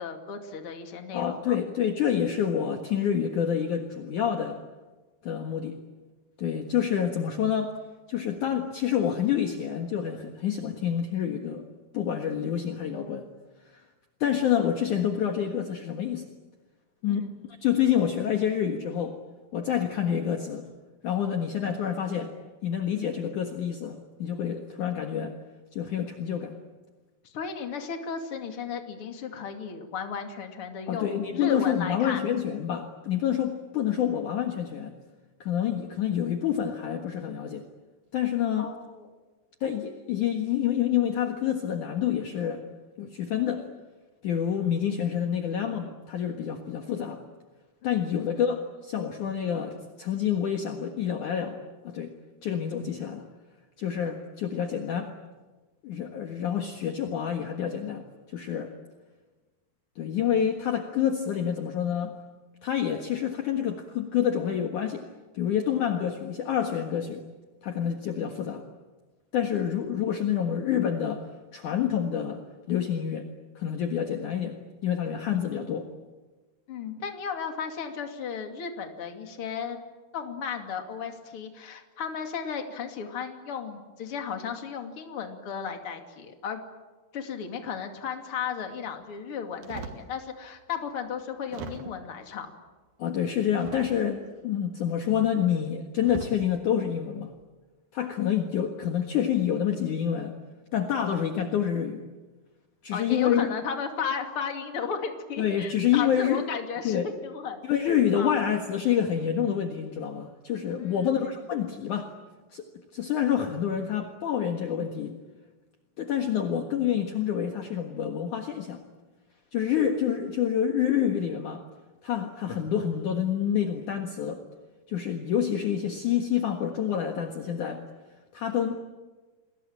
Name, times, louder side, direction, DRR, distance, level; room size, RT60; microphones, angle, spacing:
voice 1, 0.0-1.6 17.1-17.3 27.2-32.2 38.6-39.1 47.8-48.1 76.7-79.8 80.1-86.6 87.1-92.5 102.9-107.6 108.1-108.4 110.8-111.3, left 6 dB, 40° left, 5 dB, 2.9 m, -35 dB
voice 2, 1.1-4.6 5.2-5.8 6.4-7.8 8.1-11.7 11.9-13.3 13.7-13.8 14.2-16.3 17.0-17.3 17.6-19.2 19.5-20.7 21.0-22.3 22.6-25.4 25.7-26.5 30.9-34.9 35.4-37.6 38.1-38.7 39.6-42.6 43.0-43.6 44.2-47.2 47.8-52.1 52.4-53.2 53.8-55.1 55.8-58.7 60.0-62.2 62.6-65.0 65.3-67.2 67.6-68.6 69.3-71.2 71.5-72.4 72.7-73.3 73.6-74.6 74.8-75.9 93.0-97.3 97.9-100.3 100.7-102.0 102.8-103.5 105.4-106.4 106.8-107.1 107.6-112.1 112.5-112.7 112.9-115.1 116.0-118.8 119.5-121.6 122.0-124.4 124.9-127.8 128.3-128.8, left 9 dB, 60° left, 4 dB, 2.7 m, -27 dB
sound 1, 89.6-90.1 90.8-90.9 91.5-92.1 93.5-94.3 95.4-95.6 96.0-96.5 97.1-97.4, right 5 dB, 65° right, 3.9 m, -40 dB
29.5 x 22.0 x 8.9 m, 1.3 s
omnidirectional pair, 4.6 m